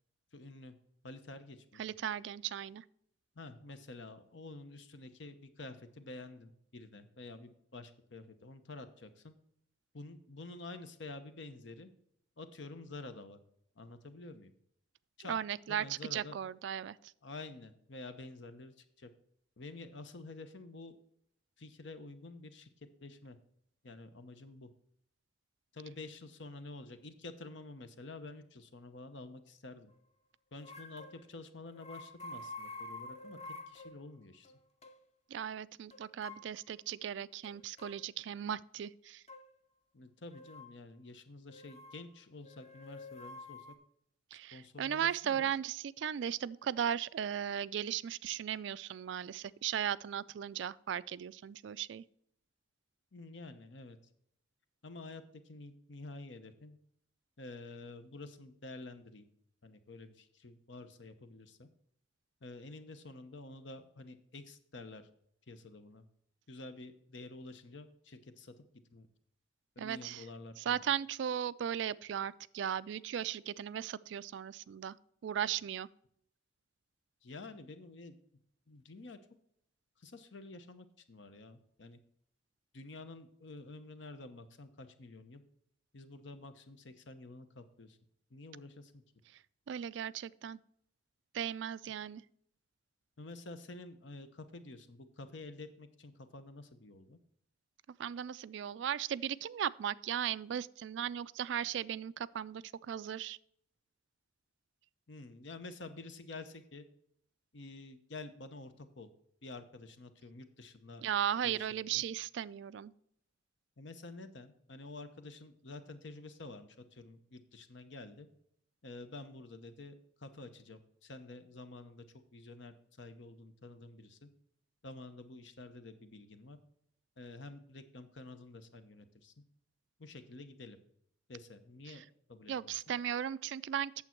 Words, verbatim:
Şu ünlü Halit Ergenç miydi? Halit Ergenç aynı. Ha, mesela onun üstündeki bir kıyafeti beğendin birine veya bir başka kıyafeti onu taratacaksın. Bunun, bunun aynısı veya bir benzeri atıyorum Zara'da var. Anlatabiliyor muyum? Çat Örnekler hemen çıkacak Zara'da orada, evet. aynı veya benzerleri çıkacak. Benim ye- asıl hedefim bu fikre uygun bir şirketleşme. Yani amacım bu. Tabii beş yıl sonra ne olacak? İlk yatırımımı mesela ben üç yıl sonra falan almak isterdim. Şu an için bunun altyapı çalışmalarına başladım aslında kod olarak ama tek kişiyle olmuyor işte. Ya evet, mutlaka bir destekçi gerek. Hem psikolojik hem maddi. E, tabii canım yani yaşımızda şey genç olsak, üniversite öğrencisi olsak sponsorlu Üniversite olsun da öğrencisiyken de işte bu kadar e, gelişmiş düşünemiyorsun maalesef. İş hayatına atılınca fark ediyorsun çoğu şeyi. hı, yani evet. Ama hayattaki ni- nihai hedefim e, burasını değerlendireyim. Hani böyle bir fikri varsa yapabilirsem. E, eninde sonunda onu da hani exit derler piyasada buna. Güzel bir değere ulaşınca şirketi satıp gitmek. Ve Evet. milyon dolarlar kazanmak. Zaten çoğu böyle yapıyor artık ya. Büyütüyor şirketini ve satıyor sonrasında. Uğraşmıyor. Yani benim e, dünya çok kısa süreli yaşamak için var ya. Yani dünyanın ö- ömrü nereden baksan kaç milyon yıl. Biz burada maksimum seksen yılını kaplıyorsun. Niye uğraşasın ki? Öyle gerçekten. Değmez yani. Ve mesela senin e, kafe diyorsun. Bu kafeyi elde etmek için kafanda nasıl bir yol var? Kafamda nasıl bir yol var? İşte birikim yapmak ya en basitinden. Yoksa her şey benim kafamda çok hazır. Hmm, ya mesela birisi gelse ki e, gel bana ortak ol. Bir arkadaşın atıyorum yurt dışında Ya hayır, öyle bir birisi. şey istemiyorum. E mesela neden? Hani o arkadaşın zaten tecrübesi de varmış. Atıyorum yurt dışından geldi. E, ben burada dedi kafe açacağım. Sen de zamanında çok vizyoner sahibi olduğunu tanıdığım birisin. Zamanında bu işlerde de bir bilgin var. E, hem reklam kanalını da sen yönetirsin. Bu şekilde gidelim dese. Niye kabul Yok, etmiyorsun? istemiyorum çünkü ben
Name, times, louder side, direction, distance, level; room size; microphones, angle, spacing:
voice 1, 0.3-0.7 1.0-1.9 3.3-9.3 9.9-11.9 12.4-13.4 13.8-14.5 15.2-15.4 15.7-16.4 17.2-19.1 19.6-21.0 21.6-22.7 23.0-23.4 23.8-24.7 25.7-29.9 30.5-34.5 39.9-43.7 44.5-45.5 53.1-54.0 54.8-56.8 57.4-59.3 59.6-61.7 62.4-65.1 65.5-66.1 66.5-68.6 68.9-69.1 69.8-70.9 77.2-78.1 78.7-79.2 80.0-82.0 82.7-85.4 85.9-88.0 88.3-89.0 93.2-97.2 105.1-106.9 107.5-109.1 109.4-111.0 111.4-112.0 113.8-118.3 118.8-122.0 122.3-124.3 124.8-126.6 127.2-129.3 130.0-130.8 131.3-132.0 132.3-132.7, left 2 dB, 70° left, 1.0 m, -49 dB
voice 2, 1.8-2.8 15.3-17.0 35.3-39.2 44.3-52.0 69.8-70.2 70.6-75.0 75.2-75.9 89.7-90.6 91.3-92.2 98.0-103.4 111.0-112.9 131.9-132.0 132.5-134.0, right 9 dB, 65° right, 0.3 m, -37 dB
sound 1, 30.6-31.2 31.7-34.0 34.5-34.6 34.8-35.0 35.9-36.5 37.4-38.0 39.3-39.4 40.3-40.7 41.5-42.0 42.4-43.8, left 2 dB, 35° left, 0.9 m, -48 dB
8.8 x 7.1 x 4.5 m
head